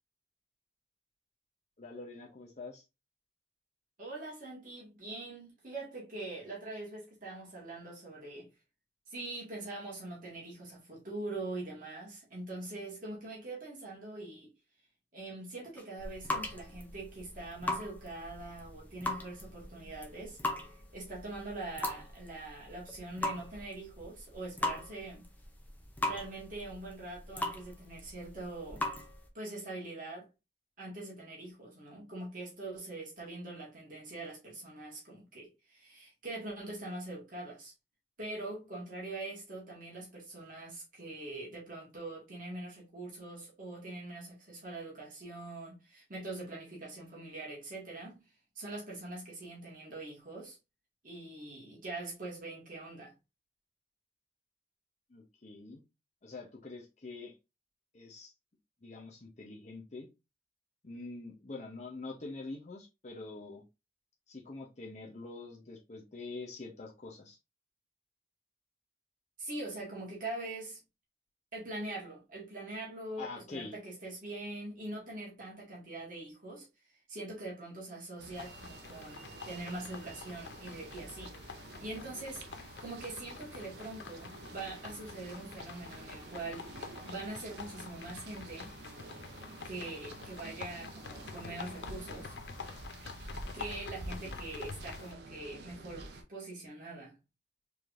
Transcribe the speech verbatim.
Hola Lorena, ¿cómo estás? Hola Santi, bien. Fíjate que la otra vez ves que estábamos hablando sobre si pensábamos o no tener hijos a futuro y demás. Entonces, como que me quedé pensando y em, siento que cada vez como que la gente que está más educada o tiene mejores oportunidades está tomando la, la, la opción de no tener hijos o esperarse realmente un buen rato antes de tener cierto, pues, estabilidad antes de tener hijos, ¿no? Como que esto se está viendo la tendencia de las personas como que, que de pronto están más educadas. Pero contrario a esto, también las personas que de pronto tienen menos recursos o tienen menos acceso a la educación, métodos de planificación familiar, etcétera, son las personas que siguen teniendo hijos y ya después ven qué onda. Ok. O sea, ¿tú crees que es, digamos, inteligente? Mm, bueno, no, no tener hijos, pero sí como tenerlos después de ciertas cosas. Sí, o sea, como que cada vez el planearlo, el planearlo, Ah, ok. esperarte a que estés bien y no tener tanta cantidad de hijos, siento que de pronto se asocia como con tener más educación y, de- y así. Y entonces, como que siento que de pronto va a suceder un fenómeno en el cual van a ser muchísimo más gente que, que vaya como con menos recursos que la gente que está como que mejor posicionada.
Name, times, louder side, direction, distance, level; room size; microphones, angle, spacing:
voice 1, 1.8-2.8 55.1-55.8 56.2-57.3 57.9-58.3 58.8-60.1 60.8-63.6 64.3-67.4 73.2-73.7 94.2-94.4, left 3 dB, 40° left, 0.7 m, -45 dB
voice 2, 4.0-8.5 9.1-14.5 15.1-25.2 26.1-28.9 29.3-30.3 30.8-37.7 38.2-48.2 48.6-50.6 51.0-53.1 69.4-70.8 71.5-81.3 81.8-86.7 87.1-88.8 89.6-92.3 93.5-97.2, right 2 dB, 50° right, 1.8 m, -43 dB
sound 1, 15.8-29.3, left 1 dB, 10° left, 0.6 m, -39 dB
sound 2, 78.2-96.2, right 2 dB, 70° right, 0.7 m, -49 dB
sound 3, 78.3-95.1, left 5 dB, 80° left, 0.5 m, -48 dB
4.5 x 3.3 x 2.5 m
head